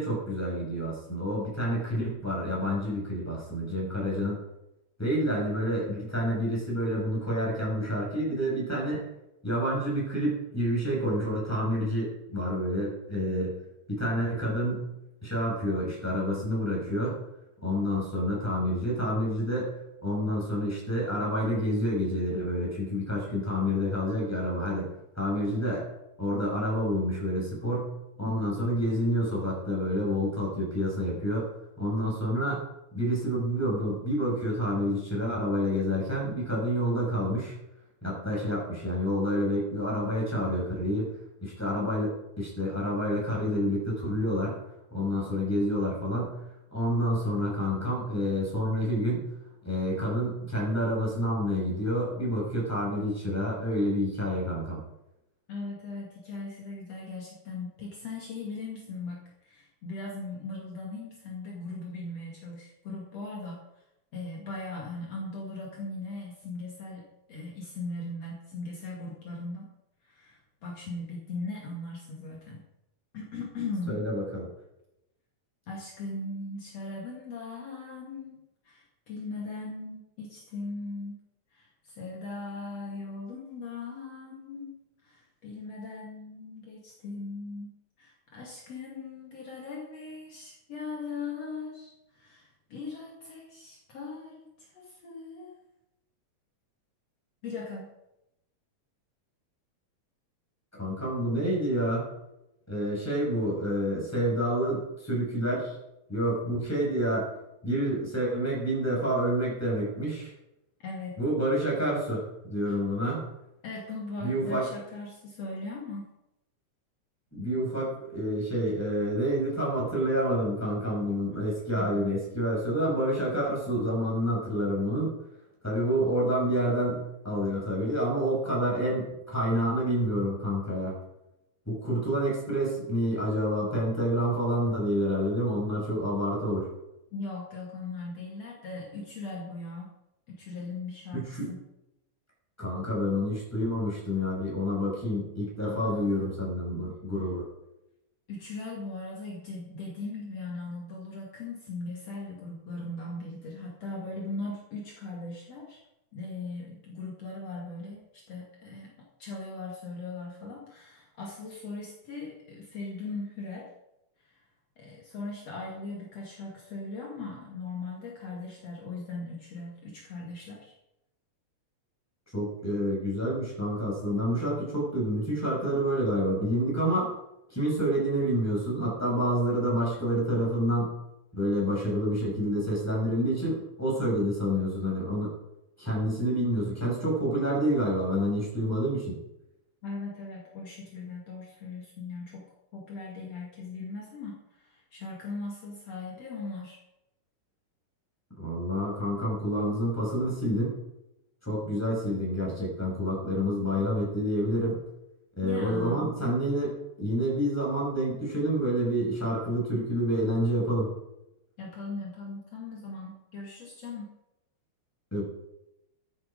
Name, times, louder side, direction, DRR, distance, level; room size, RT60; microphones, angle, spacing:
voice 1, 0.0-4.4 5.0-9.0 9.4-13.6 13.9-14.9 15.2-17.2 17.6-19.7 20.0-24.9 25.1-25.8 26.2-27.9 28.2-32.6 32.9-37.5 38.0-41.1 41.4-44.6 44.9-46.3 46.7-49.3 49.6-54.8 73.9-74.5 100.8-102.0 102.7-105.8 106.1-107.3 107.6-110.3 111.2-113.2 114.2-114.7 117.3-125.1 125.6-130.9 131.7-136.7 141.1-141.5 142.6-147.4 172.3-177.1 177.5-180.9 181.3-185.3 185.8-189.1 198.4-200.8 201.4-204.8 205.4-210.9 215.1-215.3, equal, 5° left, -3 dB, 6.5 m, -28 dB
voice 2, 55.5-63.6 64.1-69.7 70.0-72.6 73.1-74.0 75.7-81.2 81.5-84.8 85.0-87.7 88.0-95.5 97.4-97.9 110.8-111.2 112.7-112.8 113.6-116.1 121.7-122.0 137.1-139.9 140.3-141.6 145.6-146.2 148.3-155.8 156.1-158.9 159.2-163.7 164.2-164.4 164.8-170.7 189.8-192.5 192.7-196.8 205.4-206.1 211.6-214.1, left 3 dB, 60° left, -3 dB, 3.2 m, -39 dB
14.0 x 10.5 x 5.2 m, 0.88 s
omnidirectional pair, 3.4 m